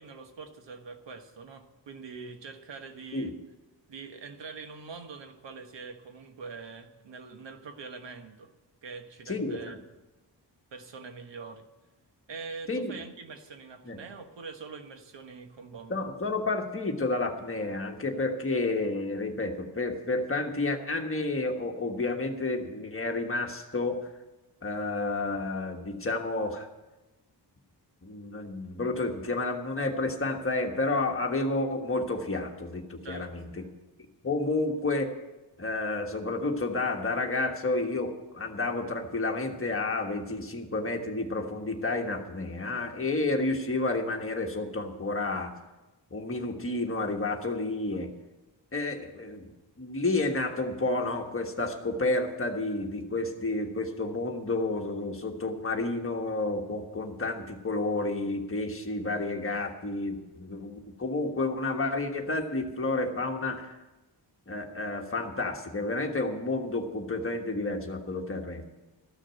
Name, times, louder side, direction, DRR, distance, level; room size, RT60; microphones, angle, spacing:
voice 1, 0.0-3.3 3.9-8.5 8.8-9.8 10.7-11.6 12.3-16.1 33.0-33.6, right 4 dB, 80° right, 7 dB, 1.3 m, -44 dB
voice 2, 9.3-9.8 12.7-13.0 13.8-14.0 15.9-24.1 24.6-26.7 28.0-33.4 34.2-35.1 35.6-45.5 46.1-48.1 48.7-49.5 49.8-63.8 64.5-68.6, left 2 dB, 30° left, 3 dB, 1.4 m, -30 dB
14.0 x 6.4 x 8.9 m, 1.1 s
wide cardioid pair, 125°, 42 cm